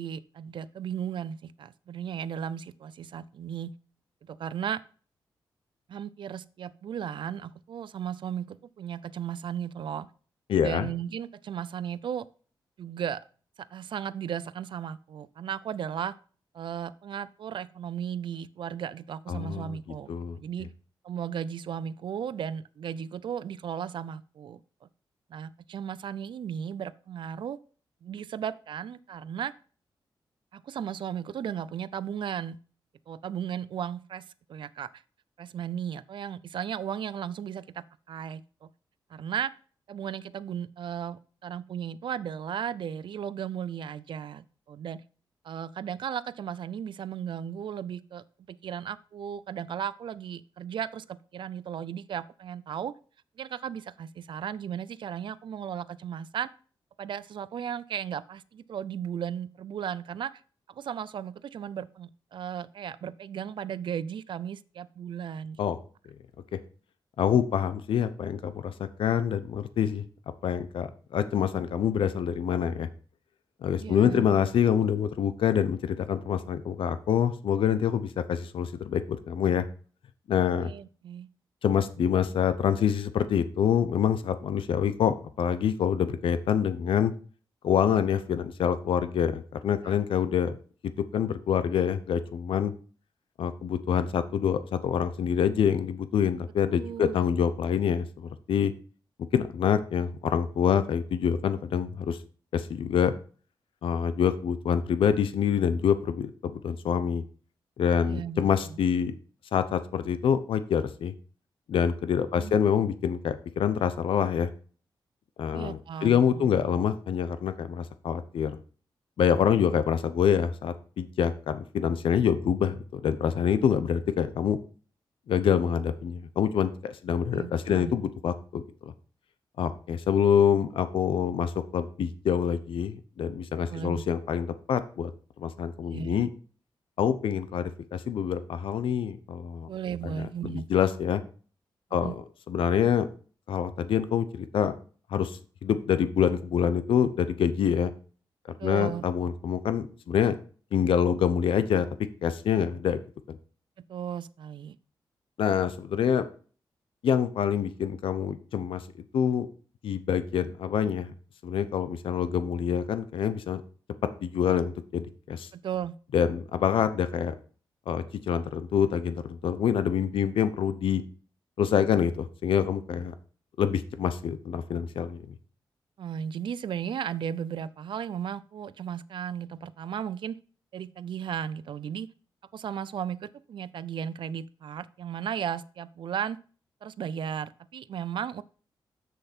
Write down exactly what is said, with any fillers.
ada kebingungan sih Kak sebenarnya ya dalam situasi saat ini, gitu. Karena hampir setiap bulan aku tuh sama suamiku tuh punya kecemasan gitu loh, dan Iya. mungkin kecemasannya itu juga sa sangat dirasakan sama aku karena aku adalah, eee, pengatur ekonomi di keluarga gitu aku sama Oh gitu, suamiku. Jadi oke. semua gaji suamiku dan gajiku tuh dikelola sama aku, gitu. Nah kecemasannya ini berpengaruh disebabkan karena aku sama suamiku tuh udah nggak punya tabungan gitu, tabungan uang fresh gitu ya Kak, fresh money atau yang istilahnya uang yang langsung bisa kita pakai gitu. Karena tabungan yang kita gun eee, sekarang punya itu adalah dari logam mulia aja gitu dan, eee, kadang kala kecemasan ini bisa mengganggu lebih ke pikiran aku, kadang kala aku lagi kerja terus kepikiran gitu loh. Jadi kayak aku pengen tahu, mungkin Kakak bisa kasih saran gimana sih caranya aku mengelola kecemasan kepada sesuatu yang kayak nggak pasti gitu loh di bulan per bulan. Karena aku sama suamiku tuh cuman berpeng eee, kayak berpegang pada gaji kami setiap bulan gitu Kak. Oke oke. Aku paham sih apa yang kamu rasakan dan mengerti sih apa yang Kak kecemasan kamu berasal dari mana ya. Oke sebelumnya Iya. terima kasih kamu udah mau terbuka dan menceritakan permasalahan kamu ke aku, semoga nanti aku bisa kasih solusi terbaik buat kamu ya. Nah, Oke oke. cemas di masa transisi seperti itu memang sangat manusiawi kok, apalagi kalau udah berkaitan dengan keuangan ya, finansial keluarga. Karena kalian kayak udah hidup kan berkeluarga ya, nggak cuman, eee, kebutuhan satu dua satu orang sendiri aja yang dibutuhin, tapi ada juga Betul. tanggung jawab lainnya seperti mungkin anak ya, orang tua kayak gitu juga kan kadang harus kasih juga, eee, juga kebutuhan pribadi sendiri dan juga perbe kebutuhan suami. Iya Dan cemas betul. di saat-saat seperti itu wajar sih, dan Oke. ketidakpastian memang bikin kayak pikiran terasa lelah ya. Eee, Iya jadi Kak. kamu tuh nggak lemah hanya karena kayak merasa khawatir. Banyak orang juga kayak merasa goyah saat pijakan finansialnya juga berubah gitu, dan perasaannya itu nggak berarti kayak kamu gagal menghadapinya. Kamu cuman kayak sedang beradaptasi dan itu Oke. butuh waktu gitu loh. Oke, sebelum aku masuk lebih jauh lagi dan bisa ngasih Boleh solusi yang boleh. paling tepat buat permasalahan kamu ini, Iya. aku pengen klarifikasi beberapa hal nih, kalau Boleh boleh, supaya gimana lebih tuh jelas Kak? ya. Eee, Mhm. sebenarnya kalau tadi kan kamu cerita harus hidup dari bulan ke bulan itu dari gaji ya, karena Betul. tabungan kamu kan sebenarnya tinggal logam mulia aja, tapi cash-nya nggak ada gitu kan. Betul sekali. Nah sebetulnya yang paling bikin kamu cemas itu di bagian apanya? Sebenarnya kalau misalnya logam mulia kan kayaknya bisa cepat dijual ya untuk jadi cash. Betul. Dan apakah ada kayak, eee, cicilan tertentu, tagihan tertentu, mungkin ada mimpi-mimpi yang perlu diselesaikan gitu, sehingga kamu kayak lebih cemas gitu tentang finansialnya ini? Eee, jadi sebenarnya ada beberapa hal yang memang aku cemaskan gitu. Pertama mungkin dari tagihan gitu. Jadi aku sama suamiku tuh punya tagihan credit card yang mana ya setiap bulan terus bayar. Tapi memang ut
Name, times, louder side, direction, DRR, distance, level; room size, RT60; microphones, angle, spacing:
voice 1, 0.0-3.7 4.2-4.8 5.9-10.1 10.6-12.2 12.8-13.2 13.7-16.1 16.5-20.7 21.0-24.9 25.3-27.6 28.0-29.5 30.5-32.6 33.1-35.0 35.4-38.7 39.1-39.5 39.9-45.0 45.4-52.9 53.4-56.5 57.0-60.3 60.8-65.6 73.8-74.3 80.6-81.3 89.8-90.0 96.7-97.3 108.0-108.8 112.3-112.6 115.5-116.5 116.7-116.8 127.3-127.9 133.7-134.0 135.9-136.3 139.7-140.7 142.0-142.2 148.6-149.0 153.9-154.8 165.5-165.9 176.0-180.4 180.7-182.1 182.5-186.4 186.8-188.4, right 8 dB, 65° right, 17 dB, 0.4 m, -35 dB
voice 2, 10.5-10.9 19.3-19.8 20.1-20.4 65.6-65.8 66.5-66.6 67.2-70.0 70.4-72.9 73.6-79.6 80.3-80.7 81.6-87.1 87.6-90.6 90.8-92.7 93.4-98.7 99.3-102.2 102.5-103.1 103.8-107.2 107.8-109.2 109.5-111.1 111.7-114.5 115.4-118.6 119.2-124.6 125.3-128.6 129.6-135.1 135.4-136.3 137.0-139.7 140.0-141.2 141.9-142.1 142.5-143.1 143.5-144.8 145.1-147.9 148.6-150.4 150.7-151.9 152.2-153.0 153.3-153.4 155.4-156.3 157.0-158.8 159.1-159.5 159.8-161.1 161.4-163.6 164.2-165.5 166.1-167.3 167.9-171.0 171.6-173.1 173.6-175.4, left 8 dB, 90° left, 12 dB, 0.8 m, -26 dB
7.7 x 6.6 x 4.3 m, 0.40 s
wide cardioid pair, 105°, 9 cm